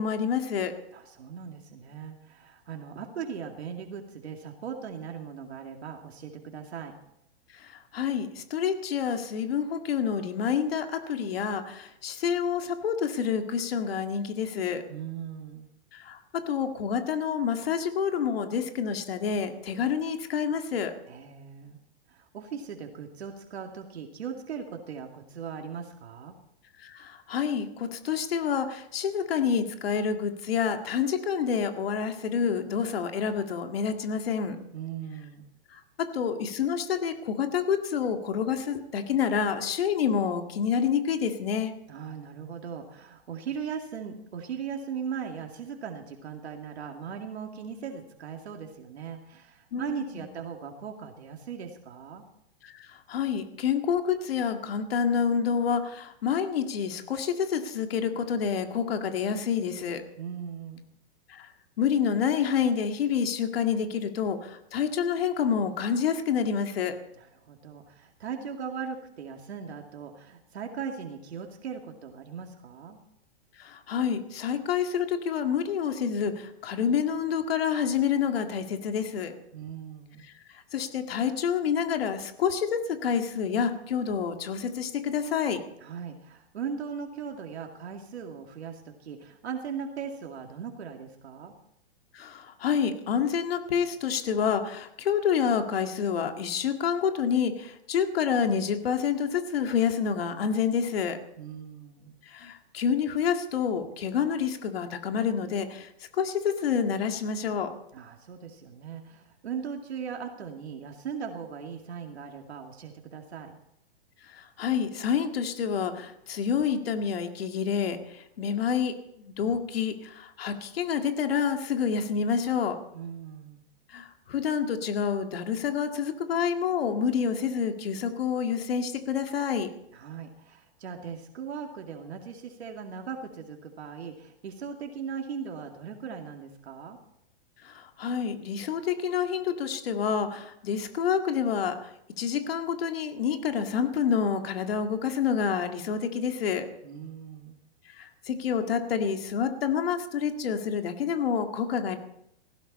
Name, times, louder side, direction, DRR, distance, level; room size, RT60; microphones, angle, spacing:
voice 1, 0.0-0.7 7.5-14.8 15.9-20.9 26.8-34.6 35.7-41.7 49.7-49.8 52.6-60.0 61.3-61.5 61.8-67.0 73.6-79.3 80.7-85.6 92.1-101.2 102.2-107.7 114.3-118.9 119.2-122.8 123.9-129.7 137.6-141.9 142.2-146.7 147.9-152.0, left 7 dB, 65° left, 5 dB, 2.0 m, -28 dB
voice 2, 0.9-7.0 14.9-15.7 21.1-21.8 22.1-26.4 34.7-35.5 41.9-52.2 60.2-60.8 67.1-73.0 79.5-80.3 85.8-91.5 101.4-102.2 107.9-113.6 122.9-123.6 129.9-137.0 146.8-147.6, right 7 dB, 90° right, 3 dB, 2.3 m, -39 dB
19.5 x 16.0 x 4.2 m, 0.79 s
hypercardioid pair, 170°, 32 cm